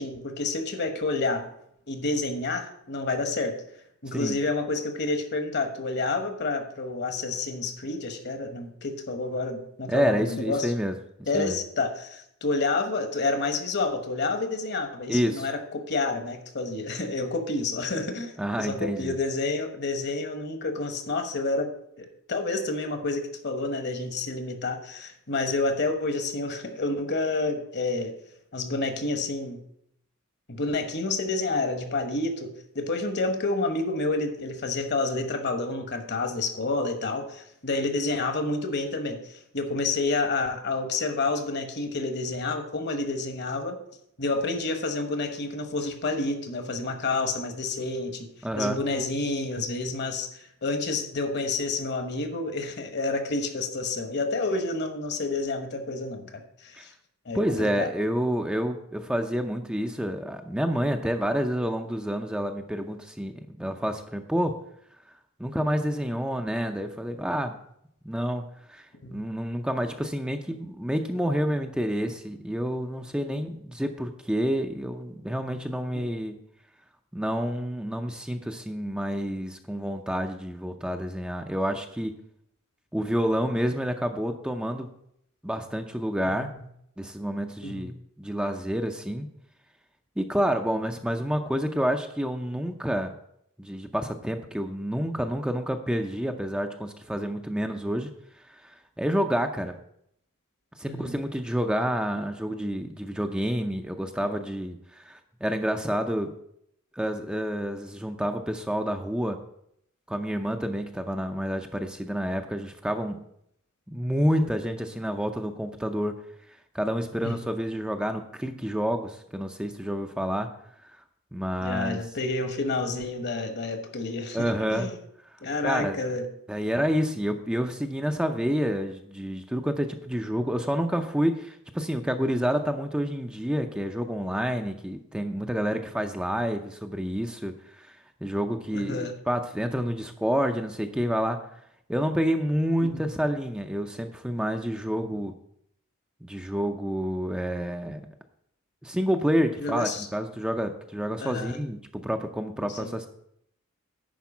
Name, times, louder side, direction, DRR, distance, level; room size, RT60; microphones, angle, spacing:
voice 1, 0.0-1.5 1.9-3.6 4.0-10.7 11.3-21.7 22.0-28.1 28.5-29.6 30.5-43.8 44.2-48.3 48.6-56.9 57.2-57.9 69.0-69.3 75.9-76.0 86.2-86.7 87.6-87.9 100.9-101.2 117.2-117.4 121.6-125.0 125.4-126.3 138.7-139.2 142.8-143.1 149.6-150.1 151.2-151.6 152.7-152.9, left 3 dB, 50° left, 7 dB, 1.2 m, -29 dB
voice 2, 9.9-10.9 11.3-11.6 15.1-15.5 18.4-19.2 48.4-48.8 56.8-56.9 57.3-64.6 65.4-67.5 68.0-68.4 68.7-68.9 69.1-76.4 77.1-82.1 82.9-84.9 85.4-86.5 87.0-87.9 88.2-89.3 90.2-93.1 93.6-98.1 98.6-99.7 100.8-106.3 107.0-109.4 110.1-113.2 113.9-116.1 116.7-120.5 121.3-122.0 124.3-124.9 125.6-126.0 126.5-137.9 138.2-141.4 141.9-145.3 146.2-148.0 148.8-153.1, equal, 5° right, 5 dB, 0.5 m, -28 dB
10.5 x 4.7 x 7.1 m, 0.72 s
head